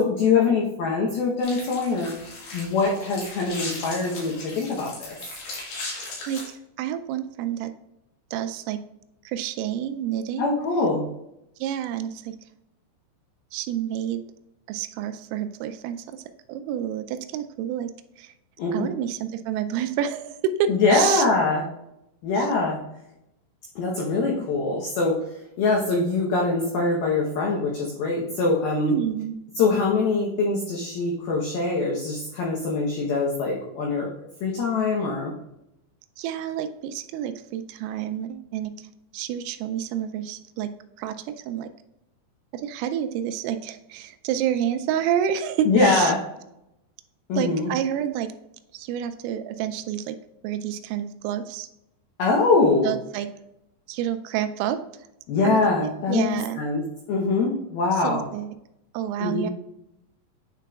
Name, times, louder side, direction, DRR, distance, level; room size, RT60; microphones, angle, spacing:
voice 1, 0.0-2.1 2.5-5.2 10.4-11.1 18.6-18.9 20.7-21.6 22.2-22.8 23.8-25.3 25.6-29.0 29.6-34.1 34.4-35.3 45.7-46.2 47.3-47.7 52.2-52.9 55.3-56.3 56.6-56.8 57.1-58.3 59.2-59.5, left 3 dB, 90° left, -2 dB, 2.1 m, -23 dB
sound 1, 1.4-6.5, left 2 dB, 55° left, 3.1 m, -37 dB
voice 2, 6.3-7.7 8.3-8.8 9.3-10.5 11.6-12.4 13.5-14.2 14.7-16.2 16.5-17.9 18.2-18.3 18.7-21.3 22.4-22.5 28.8-29.4 36.2-38.9 39.1-40.7 41.0-41.7 42.5-46.1 47.3-48.3 48.7-50.2 50.4-51.7 52.8-53.3 53.9-54.8 55.4-56.6 57.9-58.6 58.9-59.5, right 10 dB, 85° right, 10 dB, 3.1 m, -29 dB
9.8 x 4.9 x 2.3 m, 0.85 s
omnidirectional pair, 5.9 m